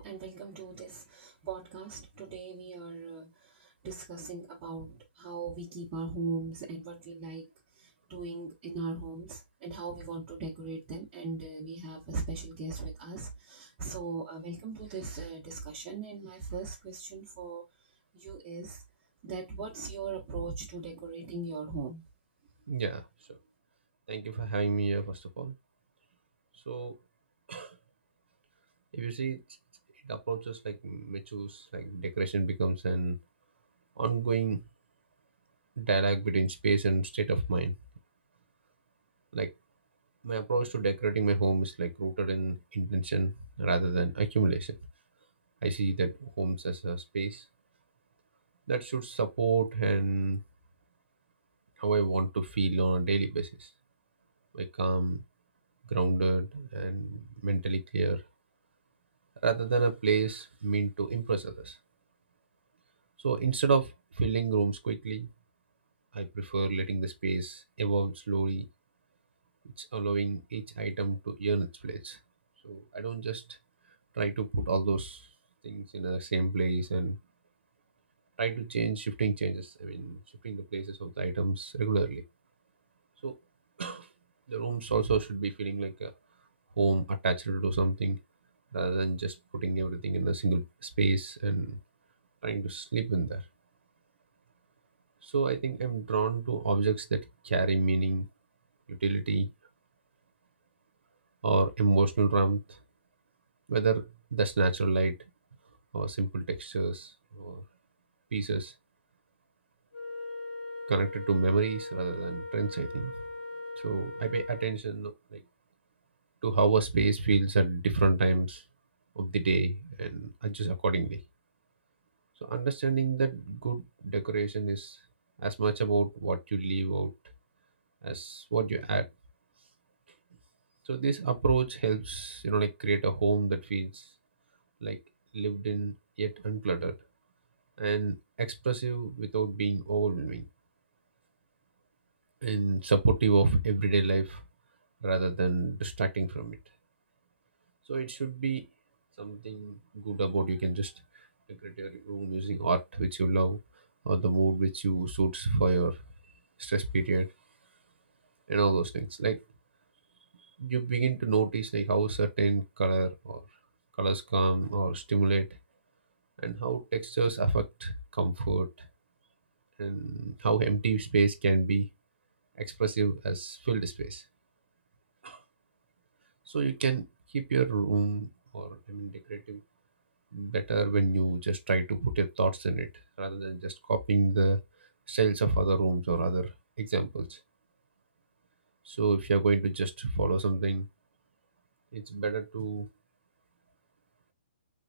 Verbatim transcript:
and welcome to this podcast. Today we are uh, discussing about how we keep our homes and what we like doing in our homes and how we want to decorate them. And uh, we have a special guest with us. So, uh, welcome to this uh, discussion. And my first question for you is that what's your approach to decorating your home? Yeah, sure. Thank you for having me here, first of all. So, if you see, it, it approaches like matures, like decoration becomes an ongoing dialogue between space and state of mind. Like, my approach to decorating my home is like rooted in intention rather than accumulation. I see that homes as a space that should support and how I want to feel on a daily basis. Like calm, grounded, and mentally clear rather than a place meant to impress others. So instead of filling rooms quickly, I prefer letting the space evolve slowly, it's allowing each item to earn its place. So I don't just try to put all those things in the same place and try to change shifting changes. I mean shifting the places of the items regularly. So the rooms also should be feeling like a home attached to something rather than just putting everything in a single space and trying to sleep in there. So I think I'm drawn to objects that carry meaning, utility, or emotional warmth, whether that's natural light or simple textures or pieces connected to memories rather than trends, I think. So I pay attention like to how a space feels at different times of the day and adjust accordingly. So understanding that good decoration is as much about what you leave out as what you add. So this approach helps, you know, like create a home that feels like lived in yet uncluttered and expressive without being overwhelming and supportive of everyday life rather than distracting from it. So it should be something good about you can just decorate your room using art which you love or the mood which you suits for your stress period and all those things. Like you begin to notice like how certain color or colors calm or stimulate and how textures affect comfort and how empty space can be expressive as filled space. So you can keep your room or I mean decorative better when you just try to put your thoughts in it rather than just copying the styles of other rooms or other examples. So if you're going to just follow something, it's better to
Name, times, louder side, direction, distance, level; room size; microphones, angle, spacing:
voice 1, 0.0-7.4 7.8-17.6 18.1-18.8 19.2-22.0, right 4 dB, 25° right, 1.0 m, -39 dB
voice 2, 22.7-23.0 24.1-25.5 26.7-26.9 27.5-27.7 28.9-29.4 30.0-33.2 34.0-34.6 35.8-37.7 39.3-39.5 40.2-43.3 43.6-44.8 45.6-47.4 48.7-50.4 51.8-53.7 54.5-55.2 55.9-58.2 59.4-61.8 63.2-65.3 66.1-68.7 69.9-72.2 72.6-73.4 74.1-75.2 75.6-77.2 78.4-80.2 80.4-82.2 83.2-83.4 83.8-84.1 84.5-86.1 86.8-88.2 88.7-91.8 92.4-93.4 95.2-98.3 98.9-99.5 101.4-102.8 103.7-105.2 105.9-107.6 108.3-108.7 110.9-113.1 113.8-115.4 116.4-118.6 119.2-121.2 122.5-125.0 125.4-127.1 128.0-129.1 130.9-134.1 134.8-135.0 135.3-136.9 137.8-140.4 142.4-144.4 145.0-146.6 147.9-148.7 149.2-150.9 151.5-153.6 154.0-156.0 156.6-157.3 158.5-159.4 160.6-163.4 164.0-165.5 166.4-168.9 169.8-171.9 172.6-174.2 175.2-175.4 176.5-177.1 177.3-178.3 178.5-179.6 180.3-182.9 183.2-184.6 185.1-187.4 188.8-190.9 191.9-192.9, right 4 dB, 90° right, 0.7 m, -29 dB
Wind instrument woodwind instrument, 109.9-114.8, left 2 dB, 60° left, 1.4 m, -40 dB
3.4 x 3.2 x 2.6 m
hypercardioid pair, 160°, 6 cm